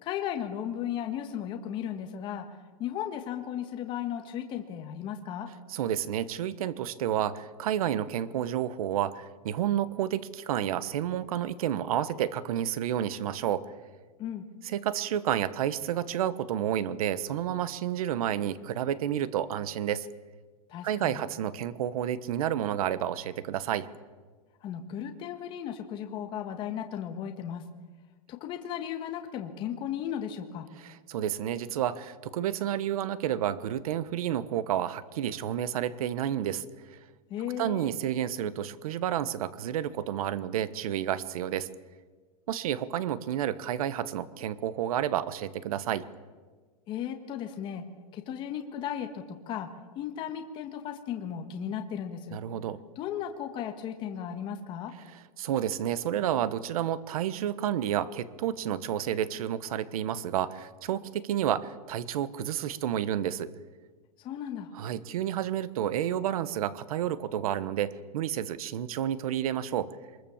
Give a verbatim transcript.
海外の論文やニュースもよく見るんですが、日本で参考にする場合の注意点ってありますか？そうですね。注意点としては、海外の健康情報は、日本の公的機関や専門家の意見も合わせて確認するようにしましょう。うん。生活習慣や体質が違うことも多いので、そのまま信じる前に比べてみると安心です。海確かに。外発の健康法で気になるものがあれば教えてください。あの、グルテンフリーの食事法が話題になったのを覚えてます。特別な理由がなくても健康にいいのでしょうか？そうですね。実は特別な理由がなければグルテンフリーの効果ははっきり証明されていないんです。え極端にー、制限すると食事バランスが崩れることもあるので注意が必要です。もし他にも気になる海外発の健康法があれば教えてください。えーっとですね、ケトジェニックダイエットとかインターミッテントファスティングも気になってるんです。なるほど。どんな効果や注意点がありますか？そうですね。それらはどちらも体重管理や血糖値の調整で注目されていますが、長期的には体調を崩す人もいるんです。そうなんだ。はい、急に始めると栄養バランスが偏ることがあるので、無理せず慎重に取り入れましょう。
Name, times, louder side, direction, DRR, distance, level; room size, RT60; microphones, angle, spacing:
voice 1, 0.0-5.5 14.2-14.5 20.7-21.2 24.6-27.7 28.3-30.7 37.3-37.9 46.9-47.9 48.1-52.4 52.9-54.9 64.2-64.7, left 9 dB, 25° left, 5 dB, 1.5 m, -35 dB
voice 2, 5.7-13.6 14.6-20.1 20.8-23.9 30.8-37.0 37.6-41.7 42.5-46.1 52.3-52.8 55.4-63.5 64.7-69.9, right 10 dB, 60° right, 17 dB, 1.3 m, -30 dB
24.0 x 21.5 x 7.2 m, 1.4 s
supercardioid pair, 165°, 20 cm